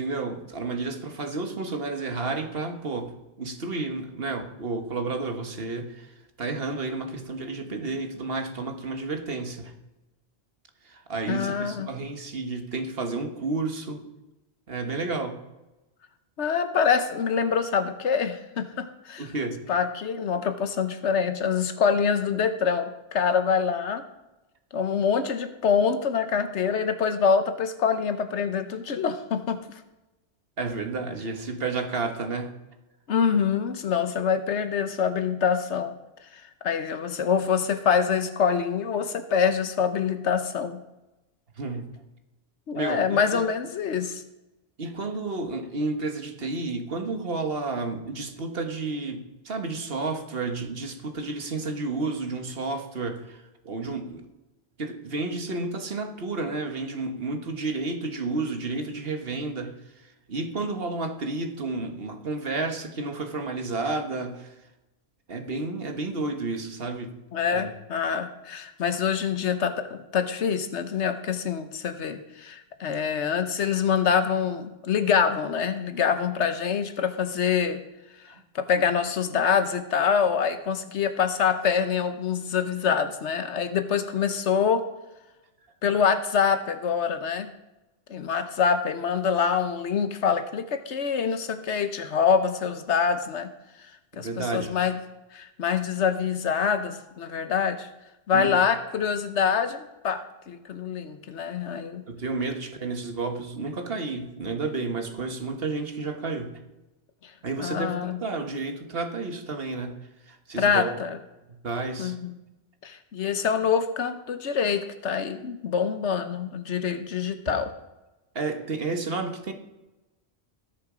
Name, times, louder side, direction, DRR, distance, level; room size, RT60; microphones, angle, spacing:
voice 1, 0.0-6.1 6.4-9.7 10.8-14.0 14.7-15.4 19.2-19.6 30.6-32.5 41.6-41.9 42.7-43.4 44.8-54.2 54.8-64.5 65.3-67.2 67.5-67.7 78.3-78.4 94.1-94.7 98.3-98.6 102.1-106.5 107.4-110.0 110.3-110.9 111.6-112.2 118.3-119.5, right 3 dB, 60° right, 6 dB, 1.6 m, -31 dB
voice 2, 11.3-11.9 16.4-19.3 19.7-24.0 24.7-29.6 33.1-36.0 36.3-40.8 42.7-44.2 67.3-77.8 78.2-84.9 85.8-87.5 88.1-93.5 94.2-95.0 95.3-97.9 98.3-102.0 107.2-107.3 107.6-108.2 110.6-111.2 112.0-112.4 112.8-117.7, left 6 dB, 80° left, 10 dB, 1.2 m, -25 dB
19.5 x 7.0 x 5.0 m, 1.0 s
omnidirectional pair, 1.1 m